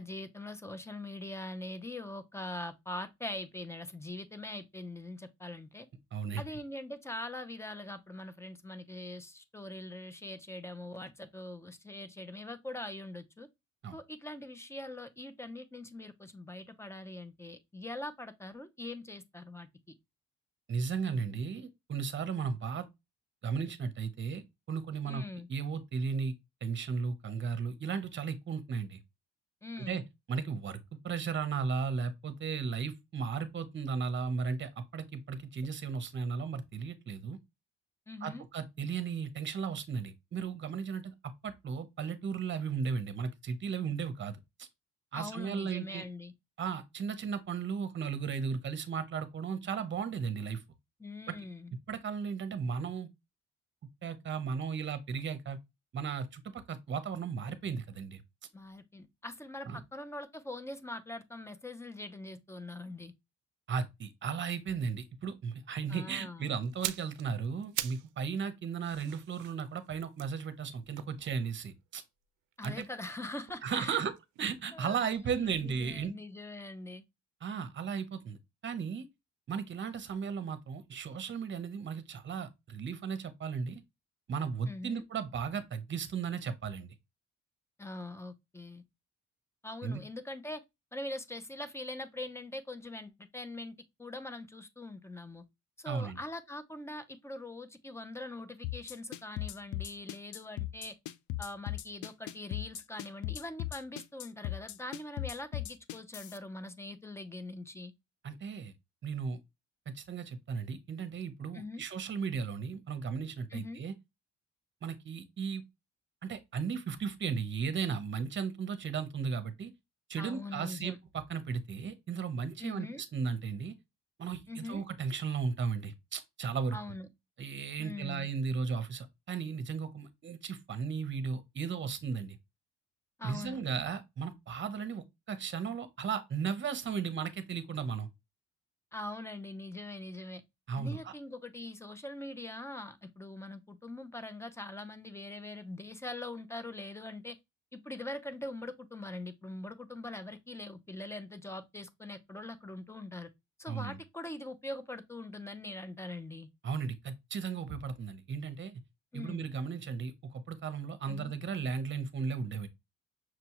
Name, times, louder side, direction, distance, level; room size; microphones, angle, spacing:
voice 1, 0.0-5.9 6.4-13.5 13.9-19.9 25.1-25.5 29.6-30.0 38.1-38.5 45.1-46.3 51.0-51.7 58.5-63.1 65.9-66.5 72.6-74.0 74.7-75.1 75.6-77.0 84.7-85.0 87.8-88.8 89.6-90.6 90.9-95.4 95.8-101.0 101.4-107.9 111.5-111.8 113.5-113.8 120.2-121.0 122.6-123.0 124.5-124.8 126.7-127.1 127.8-128.3 133.2-133.6 138.9-140.4 140.8-147.4 147.7-153.3 153.6-156.5 159.1-159.4 161.1-161.3, left 2 dB, 10° left, 0.5 m, -43 dB
voice 2, 6.1-6.4 13.8-14.0 20.7-22.9 23.4-25.2 25.5-26.3 26.6-29.0 29.8-30.0 30.3-37.4 38.2-41.1 41.4-44.7 45.1-46.1 46.6-50.6 51.3-51.4 51.9-53.1 54.0-55.6 55.9-58.2 59.7-59.8 63.7-72.0 72.6-72.8 73.6-74.1 74.4-76.1 77.4-78.4 78.6-79.1 79.5-83.8 84.3-86.9 89.8-90.0 95.9-96.2 108.2-108.7 109.0-109.4 109.9-113.9 114.8-115.6 116.2-119.7 120.1-123.7 124.2-126.8 127.4-132.4 133.2-138.1 140.7-141.1 153.7-154.0 156.6-158.8 159.1-162.7, right 6 dB, 40° right, 0.8 m, -35 dB
sound 1, 66.6-68.2 68.5-71.7 72.5-74.6 74.8-75.0, right 14 dB, 85° right, 0.5 m, -43 dB
sound 2, 98.6-106.4, left 15 dB, 75° left, 0.5 m, -37 dB
6.0 x 2.2 x 2.9 m
cardioid pair, 90°, 30 cm